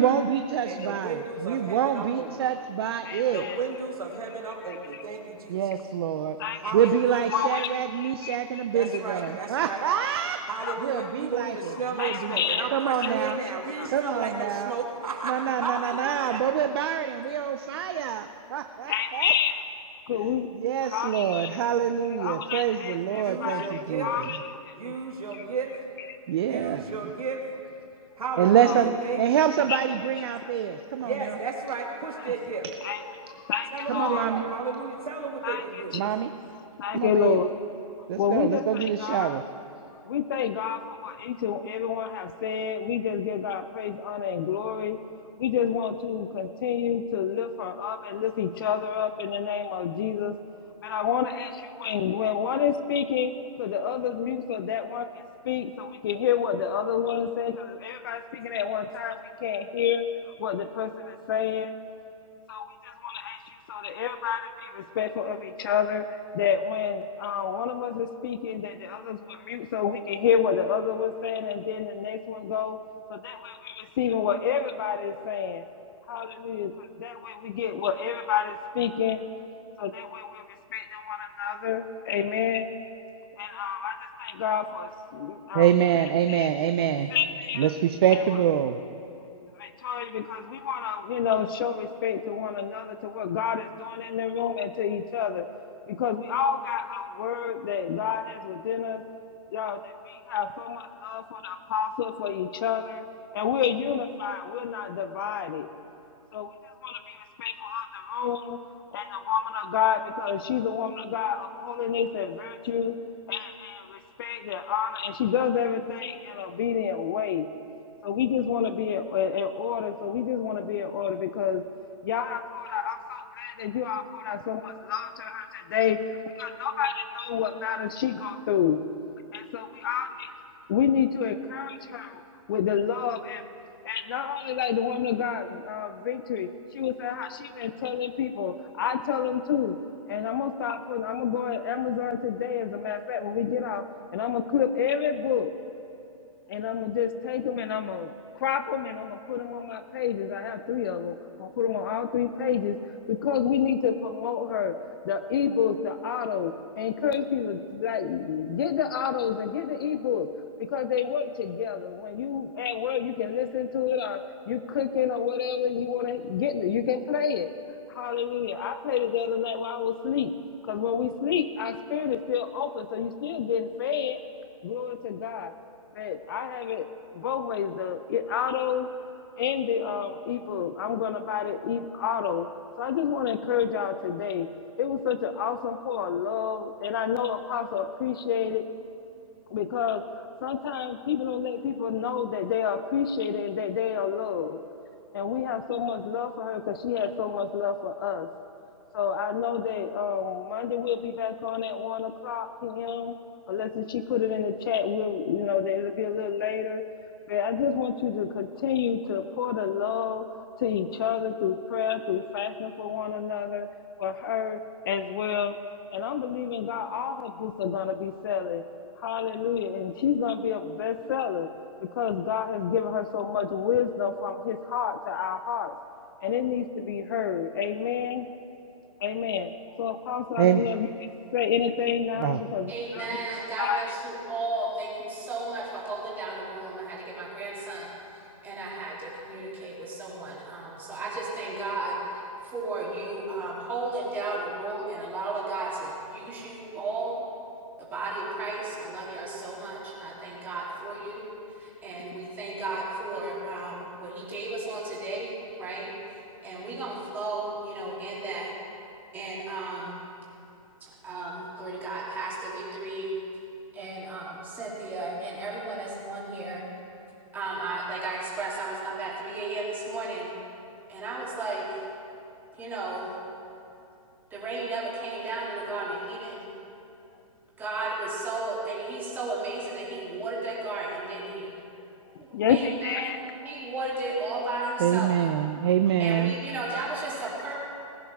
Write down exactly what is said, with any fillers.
won't be touched by it. We won't be touched by it. The windows of heaven are open. Thank you, Jesus. Yes, Lord. We'll be like Shadrach, Meshach, and Abednego. We'll be like it. Come on now. Come on now. No, no, no, no, no. But we're burning. We're on fire. Yes, Lord. Hallelujah. Praise the Lord. Thank you, Jesus. Use your gift. Yeah. Use your gift. And let some, and help somebody bring out theirs. Come on, yes, now. That's right. Push their gift. Come on, Mommy. Hallelujah. Tell them what they can do. Mommy. Okay, Lord. Let's well, go. Let's go to the shower. We thank God for what each and everyone have said. We just give God praise, honor, and glory. We just want to continue to lift her up and lift each other up in the name of Jesus. And I want to ask you, when, when one is speaking, so the other's mute so that one can speak, so we can hear what the other one is saying. Because if everybody's speaking at one time, we can't hear what the person is saying. So we just want to ask you so that everybody be respectful of each other, that when uh, one of us is speaking, that the others will mute so we can hear what the other was saying, and then the next one go. So that way we're receiving what everybody is saying. Hallelujah. So that way we get what everybody's speaking. So that way we're respecting one another. Amen. And um, I just thank God for us. Um, amen. Amen. Amen. Let's respect the rule. Victoria, because we want to, you know, show respect to one another, to what God is doing in the room, and to each other. Because we all got a word that God has within us. Y'all, that we have so much love for the apostle, for each other, and we're unified. We're not divided. So we just want to be respectful of the room and the woman of God, because she's a woman of God of holiness and virtue and, and respect and honor, and she does everything in an obedient way. So we just want to be in, in order. So we just want to be in order, because y'all have poured out. I'm so glad that you all poured out so much love to her today, because nobody knows what matters she goes through. And so we all need, we need to encourage her with the love, and, and not only like the woman of God, uh, Victory, she was saying how she been telling people. I tell them too. And I'm gonna start putting, I'm gonna go to Amazon today, as a matter of fact, when we get out, and I'm gonna clip every book, and I'm gonna just take them and I'm gonna crop them and I'm gonna put them on my pages. I have three of them. I'm gonna put them on all three pages, because we need to promote her. The ebooks, the autos, and encourage people, like, get the autos and get the ebooks, because they work together. When you at work, you can listen to it, or you cooking or whatever you want to get it, you can play it. Hallelujah. I played it the other night while I was asleep, because when we sleep, our spirit is still open, so you still get fed. Glory to God. And I have it both ways, the autos and the um, ebook. I'm going to buy the e-auto. So I just want to encourage y'all today. It was such an awesome pour of love, and I know Apostle appreciated it, because sometimes people don't let people know that they are appreciated and that they are loved. And we have so much love for her, because she has so much love for us. So I know that um, Monday we'll be back on at one o'clock p m Unless if she put it in the chat, we'll, you know, that it'll be a little later. But I just want you to continue to pour the love to each other through prayer, through fasting for one another, for her as well. And I'm believing God, all her books are going to be selling. Hallelujah. And she's going to be a bestseller, because God has given her so much wisdom from his heart to our hearts. And it needs to be heard. Amen. Amen. So, Apostle, I don't know if you can say anything now. Oh. Amen. God bless you all. Thank you so much for holding down the room. I had to get my grandson, and I had to communicate with someone. Um, so I just thank God for you um, holding down the room and allowing God to use you all, the body of Christ. I love y'all so much. I thank God for you. And we thank God for um, what he gave us on today, right? And we're going to flow, you know, in that. And, um, um, glory to God, Pastor Victory and um, Cynthia and everyone that's on here. Um, I, like I expressed, I was up at three a m this morning, and I was like, you know, the rain never came down in the Garden of Eden. God is so, and he's so amazing that he watered that garden in Eden. Yes. And he watered it all by himself. Amen. Amen. And we, you know, that was just a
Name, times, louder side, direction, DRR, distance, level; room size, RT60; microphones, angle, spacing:
voice 1, 0.0-1.2 1.4-3.4 5.5-6.4 6.7-10.4 10.8-11.6 12.0-12.4 12.7-13.4 13.9-14.7 15.2-18.2 18.5-18.6 19.1-19.3 20.5-24.1 26.3-26.8 28.4-31.4 33.9-34.4 35.9-36.3 36.9-37.5 38.1-39.4 85.5-87.1 87.6-88.8 230.4-230.7 232.2-232.4 284.8-286.4, right 9 dB, 45° right, 9 dB, 0.5 m, -25 dB
voice 2, 0.6-2.5 3.3-5.6 6.6-7.3 8.7-9.8 10.5-16.4 23.2-24.1 24.7-25.7 26.4-27.4 28.2-29.2 31.0-32.7 33.7-36.0, right 4 dB, 80° right, 1 dB, 2.3 m, -33 dB
voice 3, 3.0-3.7 4.3-4.4 4.6-5.0 6.4-9.3 9.9-11.1 11.6-13.2 13.8-13.9 18.8-19.6 20.1-20.5 20.8-21.6 22.0-24.9 25.3-25.4 26.0-26.2 28.4-28.9 29.7-30.5 32.1-32.3 32.8-34.3 35.4-36.0 36.8-37.5 38.2-39.4 40.0-45.0 45.4-50.4 50.8-53.3 53.6-60.1 60.4-61.7 62.5-72.8 73.1-75.6 76.1-79.2 79.8-82.7 83.4-86.5 87.1-87.8 88.0-88.5 89.4-95.5 95.9-99.0 99.5-103.1 103.3-105.7 106.3-108.6 108.9-113.0 113.3-117.5 118.0-121.6 122.0-128.8 129.3-130.3 130.7-132.2 132.5-133.4 133.8-139.8 140.1-143.8 144.1-145.5 146.5-152.8 153.1-154.7 155.0-160.3 160.6-167.5 167.9-170.3 170.6-174.2 174.6-175.5 175.9-176.9 177.1-178.9 179.4-182.5 182.8-184.5 184.8-188.6 189.5-190.0 190.4-194.6 195.1-198.3 198.9-203.1 203.5-206.8 207.3-210.2 210.6-213.7 214.0-215.6 215.9-218.6 219.0-221.5 221.8-225.8 226.2-228.3 229.0-229.5 229.8-230.9 231.3-234.0 282.3-283.2, left 8 dB, 40° left, 11 dB, 0.5 m, -29 dB
voice 4, 232.7-247.2 247.9-255.9 256.4-258.5 259.1-260.0 261.0-263.1 263.7-266.7 267.3-270.3 270.9-271.8 272.5-273.1 274.3-276.4 277.6-281.5 282.2-283.2 283.4-285.2 286.0-287.5, right 2 dB, 10° right, -7 dB, 3.1 m, -34 dB
20.0 x 10.0 x 3.6 m, 2.7 s
hypercardioid pair, 150°, 18 cm